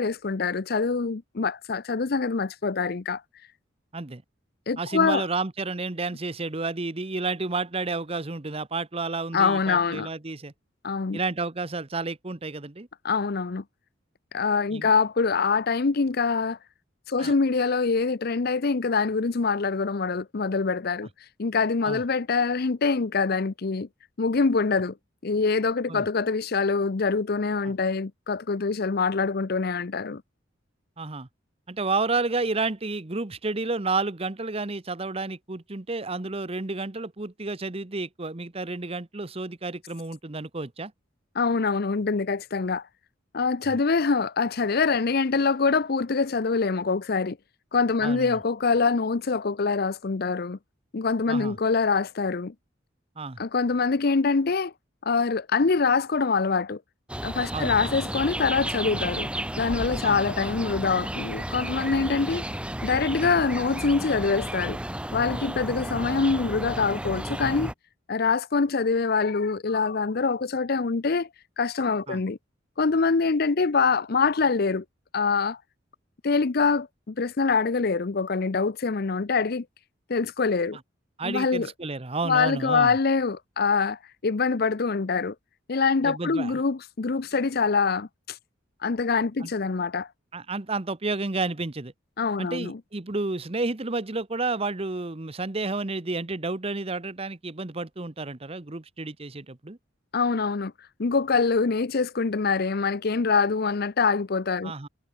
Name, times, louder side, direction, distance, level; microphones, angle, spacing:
voice 1, 0.0-3.2 4.7-5.2 9.3-10.1 10.8-11.2 13.0-13.6 14.3-16.6 17.1-21.1 21.4-23.9 24.2-24.9 25.2-30.2 41.3-42.8 43.3-47.4 47.7-50.6 50.9-52.5 53.4-54.7 55.0-56.8 57.2-59.3 59.6-62.4 62.8-64.8 65.1-67.7 68.1-71.3 71.6-72.4 72.8-74.8 75.1-75.6 76.2-79.6 80.1-80.8 81.2-81.7 82.2-85.3 85.7-88.4 88.8-90.1 92.2-92.8 100.1-100.7 101.0-104.7, left 4 dB, 50° left, 0.6 m, -24 dB
voice 2, 4.8-10.5 11.1-12.9 14.7-14.9 17.2-17.3 21.8-22.0 25.9-26.1 27.6-27.7 31.0-31.3 31.7-40.9 43.7-43.8 48.0-48.4 51.3-51.6 53.2-53.4 57.5-57.8 60.0-60.3 63.2-63.3 72.1-72.2 81.2-82.9 86.0-86.6 89.4-89.5 90.3-91.9 92.4-99.8 104.6-104.9, right 3 dB, 30° right, 1.0 m, -31 dB
sound 1, 57.1-67.7, right 1 dB, 5° right, 2.6 m, -32 dB
head